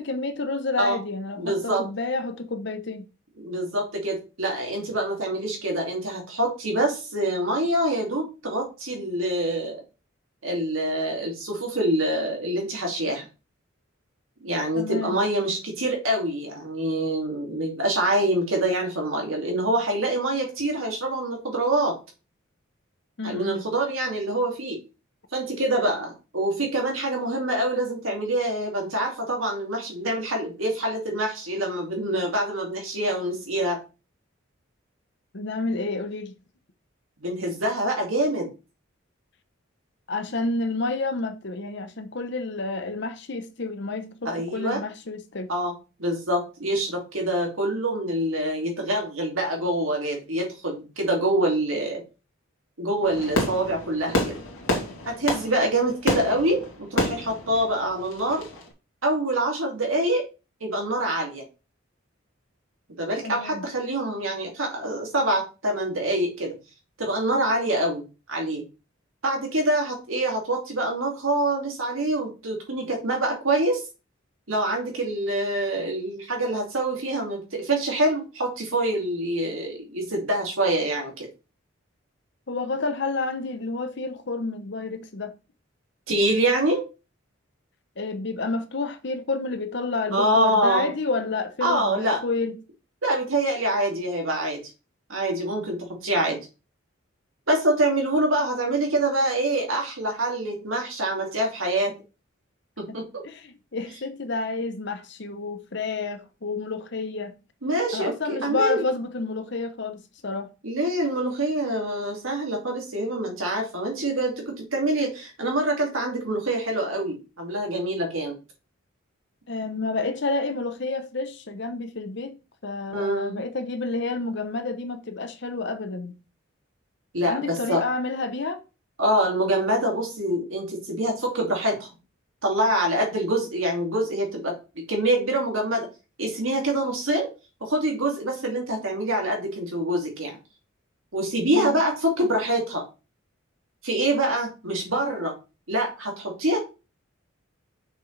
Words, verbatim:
كمية الرز العادي، يعني لو حاطة كوباية احط كوبايتين بالظبط كده. لا انت بقى ما تعمليش كده، انت هتحطي بس ميه يا دوب تغطي ال ال الصفوف اللي انت حاشياها، يعني تبقى ميه مش كتير قوي، يعني ما يبقاش عايم كده يعني في الميه، لان هو هيلاقي ميه كتير هيشربها من الخضروات من الخضار يعني اللي هو فيه. فانت كده بقى. وفي كمان حاجه مهمه قوي لازم تعمليها، يبقى انت عارفه طبعا المحشي بنعمل حل ايه في حله المحشي لما بن... بعد ما بنحشيها ونسقيها بنعمل ايه؟ قوليلي. بنهزها بقى جامد عشان الميه ما بت... يعني عشان كل المحشي يستوي، الميه تدخل في أيوة. كل المحشي ويستوي. اه بالظبط، يشرب كده كله من ال... يتغلغل بقى جوه، يدخل كده جوه ال... جوه الصوابع كلها كده. هتهزي بقى جامد كده قوي وتروحي حطاه بقى على النار. اول عشر دقايق يبقى النار عاليه، ده بالك، او حتى خليهم يعني سبع ثمان دقايق كده تبقى النار عاليه قوي عليه. بعد كده هت ايه هتوطي بقى النار خالص عليه وتكوني كاتماه بقى كويس. لو عندك الحاجه اللي هتسوي فيها ما بتقفلش حلو، حطي فويل يسدها شويه يعني كده. هو غطا الحلة عندي اللي هو فيه الخرم البايركس ده تقيل يعني؟ آه، بيبقى مفتوح فيه الخرم اللي بيطلع البخار ده اه عادي ولا فيه اه لا فويل؟ لا بيتهيألي عادي، هيبقى عادي عادي، ممكن تحطيه عادي. بس وتعمليه له بقى، هتعملي كده بقى ايه احلى حلة محشي عملتيها في حياتك. يا ستي ده عايز محشي وفراخ وملوخية. ماشي انا اصلا اوكي مش بعرف اعملي. اظبط الملوخية خالص بصراحة. ليه الملوخية سهلة خالص يا هبة، ما انت عارفة، ما انت انت كنت بتعملي. انا مرة اكلت عندك ملوخية حلوة قوي، عاملاها جميلة كانت. آه، ما بقيتش الاقي ملوخية فريش جنبي في البيت، مم. فبقيت اجيب اللي هي المجمدة دي، ما بتبقاش حلوة ابدا. لا عندك بس طريقة اعملها بيها؟ اه المجمدة بصي انت تسيبيها تفك براحتها، طلعي على قد الجزء، يعني الجزء هي بتبقى كمية كبيرة مجمدة، اقسميها كده نصين وخدي الجزء بس اللي انت هتعملي على قدك انت وجوزك يعني، وسيبيها مم. بقى تفك براحتها. في ايه بقى؟ مش بره، لا هتحطيها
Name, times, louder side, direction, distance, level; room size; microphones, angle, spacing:
voice 1, 0.0-3.1 14.7-15.2 23.2-23.6 35.3-36.3 40.1-45.5 63.2-63.7 82.5-85.3 88.0-92.6 102.9-103.0 103.2-107.4 107.9-110.5 119.5-122.4 122.6-126.1 127.2-128.6 141.5-141.8, left 3 dB, 60° left, 0.9 m, -29 dB
voice 2, 1.4-1.9 3.4-9.8 10.4-13.3 14.4-22.0 23.2-24.8 25.3-33.8 37.2-38.5 44.2-44.8 45.5-45.7 46.0-52.0 52.8-54.4 55.1-58.4 59.0-60.3 60.6-61.5 62.9-66.5 67.0-68.0 68.3-68.6 69.2-73.8 74.5-81.3 86.1-86.8 90.1-90.9 91.6-92.2 93.0-94.6 95.1-96.4 97.5-101.9 102.8-103.2 107.6-108.8 110.6-118.3 122.9-123.4 127.1-127.8 129.0-131.9 132.4-134.5 134.9-135.9 136.2-137.3 137.6-140.4 141.1-142.8 143.8-145.3 145.7-146.6, right 1 dB, 85° right, 2.6 m, -25 dB
Fireworks, 53.0-58.6, left 1 dB, 85° left, 2.4 m, -29 dB
6.4 x 6.1 x 3.3 m
head